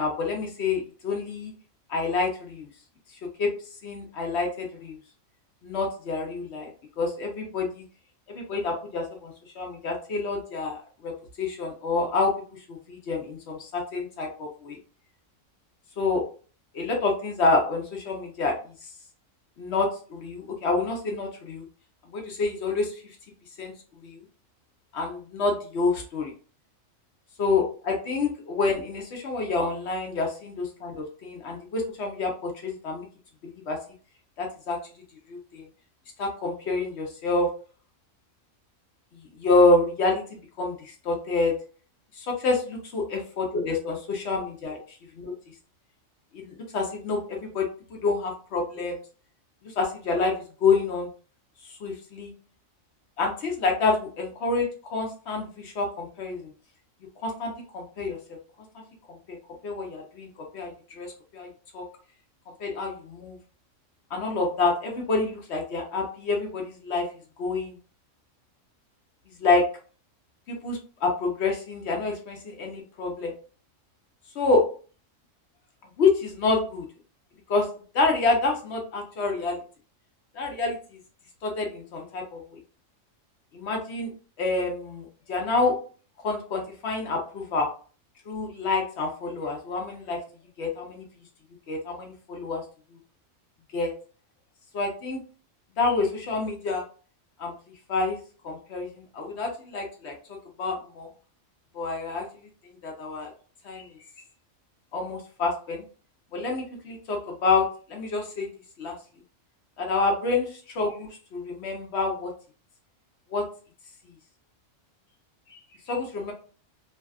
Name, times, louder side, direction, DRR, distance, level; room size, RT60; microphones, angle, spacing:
voice 1, 0.0-1.5 1.9-2.7 3.4-3.5 3.8-5.0 5.6-6.7 7.0-7.8 8.3-12.3 12.7-14.8 16.0-16.2 16.7-18.7 19.6-21.6 22.1-22.9 23.6-23.7 24.0-24.2 24.9-26.3 27.4-33.0 33.4-33.8 34.4-34.8 35.3-35.6 36.2-37.5 39.1-40.2 40.6-41.6 42.2-42.6 42.9-44.8 45.1-45.3 46.3-49.0 49.6-51.1 51.7-52.3 53.2-56.5 57.2-58.2 58.7-58.8 59.1-59.4 59.6-60.3 60.5-61.5 61.7-61.8 62.6-63.4 64.1-67.1 67.4-67.7 69.4-69.6 70.5-73.3 74.3-74.6 76.0-76.8 77.5-77.7 77.9-79.6 80.3-80.8 81.4-82.6 83.5-84.1 84.4-85.8 86.2-87.7 88.3-90.2 90.6-91.0 91.7-92.6 93.7-93.9 94.7-95.2 95.8-96.8 97.4-97.5 97.9-98.2 98.4-100.1 100.6-101.1 101.7-102.3 102.8-103.3 103.6-103.9 104.9-105.8 106.3-108.5 108.8-109.0 109.8-112.3 113.3-113.4 115.9-116.3, left 3 dB, 60° left, 1 dB, 0.9 m, -27 dB
2.6 x 2.2 x 2.3 m, 0.39 s
omnidirectional pair, 1.4 m